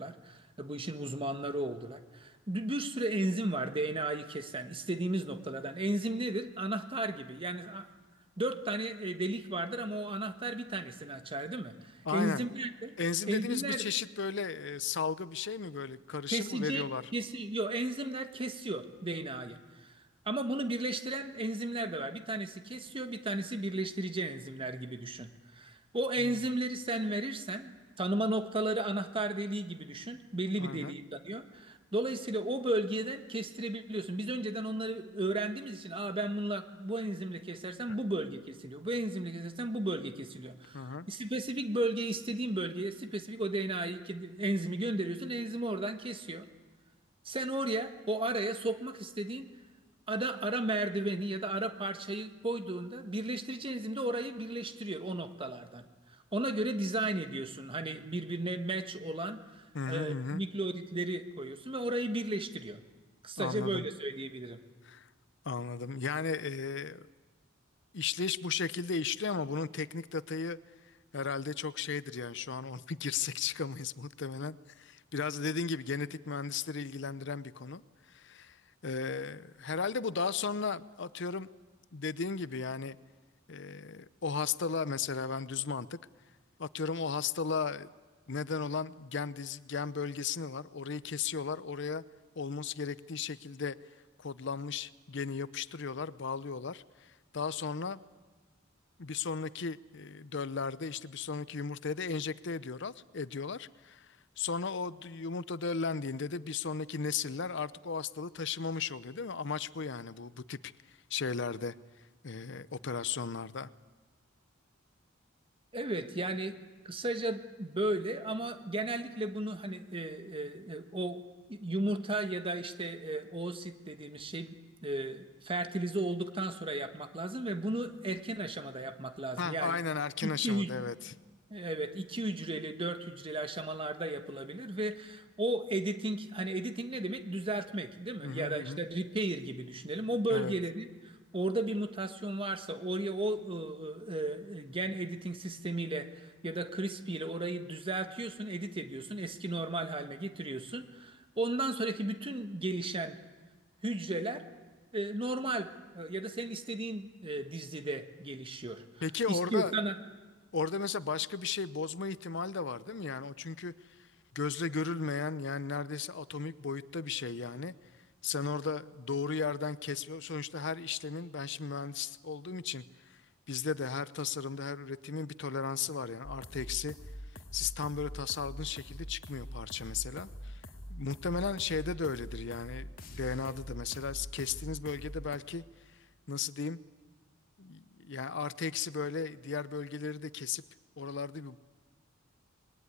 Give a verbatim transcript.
Bu işin uzmanları oldular. Bir sürü enzim var D N A'yı kesen, istediğimiz noktalardan. Enzim nedir? Anahtar gibi. Yani dört tane delik vardır ama o anahtar bir tanesini açar, değil mi? Aynen. Enzim nedir? Enzim dediğiniz Enzimler, bir çeşit böyle e, salgı bir şey mi, böyle karışım kesici, mı veriyorlar? Kesi, yok, enzimler kesiyor D N A'yı. Ama bunu birleştiren enzimler de var. Bir tanesi kesiyor, bir tanesi birleştirici enzimler gibi düşün. O enzimleri sen verirsen, tanıma noktaları anahtar deliği gibi düşün. Belli bir Hı-hı. deliği tanıyor. Dolayısıyla o bölgede kestirebiliyorsun. Biz önceden onları öğrendiğimiz için, aa ben bununla bu enzimle kesersem bu bölge kesiliyor. Bu enzimle kesersem bu bölge kesiliyor. Hı-hı. Spesifik bölgeye, istediğin bölgeye spesifik o D N A'yı, enzimi gönderiyorsun. Enzimi oradan kesiyor. Sen oraya, o araya sokmak istediğin Ara, ara merdiveni ya da ara parçayı koyduğunda birleştirici enzim de orayı birleştiriyor o noktalardan. Ona göre dizayn ediyorsun. Hani birbirine match olan e, nükleotitleri koyuyorsun ve orayı birleştiriyor. Kısaca Anladım. Böyle söyleyebilirim. Anladım. Yani e, işleyiş bu şekilde işliyor ama bunun teknik detayı herhalde çok şeydir yani, şu an ona girsek çıkamayız muhtemelen. Biraz dediğin gibi genetik mühendisleri ilgilendiren bir konu. Ee, herhalde bu daha sonra, atıyorum dediğin gibi yani e, o hastalığa, mesela ben düz mantık atıyorum, o hastalığa neden olan gen, dizi, gen bölgesini var, orayı kesiyorlar, oraya olması gerektiği şekilde kodlanmış geni yapıştırıyorlar, bağlıyorlar. Daha sonra bir sonraki döllerde, işte bir sonraki yumurtaya da enjekte ediyorlar, ediyorlar. Sonra o yumurta döllendiğinde de bir sonraki nesiller artık o hastalığı taşımamış oluyor, değil mi? Amaç bu yani, bu bu tip şeylerde, e, operasyonlarda. Evet, yani kısaca böyle ama genellikle bunu hani e, e, o yumurta ya da işte e, oosit dediğimiz şey e, fertilize olduktan sonra yapmak lazım ve bunu erken aşamada yapmak lazım. Ha, yani aynen erken aşamada, evet. Evet, iki hücreli, dört hücreli aşamalarda yapılabilir ve o editing, hani editing ne demek? Düzeltmek, değil mi? Hı-hı. Ya da işte repair gibi düşünelim. O bölgeleri, evet. Orada bir mutasyon varsa oraya o e, e, gen editing sistemiyle ya da CRISPR ile orayı düzeltiyorsun, edit ediyorsun, eski normal haline getiriyorsun. Ondan sonraki bütün gelişen hücreler e, normal e, ya da senin istediğin e, dizide gelişiyor. Peki İstiyorsan, orada... Orada mesela başka bir şey bozma ihtimali de var, değil mi? Yani o çünkü gözle görülmeyen, yani neredeyse atomik boyutta bir şey yani. Sen orada doğru yerden kesmiyor. Sonuçta her işlemin, ben şimdi mühendis olduğum için bizde de her tasarımda, her üretimin bir toleransı var yani, artı eksi. Siz tam böyle tasarladığınız şekilde çıkmıyor parça mesela. Muhtemelen şeyde de öyledir yani, D N A'da da mesela kestiğiniz bölgede belki nasıl diyeyim, yani artı eksi böyle diğer bölgeleri de kesip oralarda bir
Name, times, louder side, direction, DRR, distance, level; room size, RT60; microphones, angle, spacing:
voice 1, 0.0-7.9 8.4-12.9 13.3-13.8 16.3-16.9 17.1-19.9 20.2-46.5 47.2-49.5 50.1-55.8 56.3-62.8 63.2-64.6 115.7-116.6 116.8-121.2 121.5-124.6 124.8-129.8 130.2-130.7 131.5-153.2 153.8-154.4 154.9-158.8 159.3-160.0, right 1 dB, 25° right, 9 dB, 1.5 m, -35 dB
voice 2, 12.0-12.4 13.0-17.0 26.2-26.4 30.6-31.0 40.7-41.1 59.7-60.4 63.4-63.8 64.8-65.1 65.4-67.1 67.9-70.6 71.1-77.8 78.1-78.6 78.8-81.5 81.9-83.0 83.5-86.0 86.6-87.9 88.3-92.0 92.4-93.8 94.2-98.0 99.0-104.1 104.4-110.7 111.1-111.7 112.2-113.7 129.4-131.1 138.2-138.8 140.3-140.5 159.0-159.7 160.5-163.7 164.3-167.7 168.2-172.8 173.5-176.9 177.5-180.6 180.9-185.6 186.3-186.8 187.6-190.6 191.0-191.6, left 5 dB, 65° left, 17 dB, 0.7 m, -35 dB
sound 1, 176.2-185.4, equal, 45° left, 2.1 m, -45 dB
26.5 x 21.5 x 9.7 m, 1.4 s
head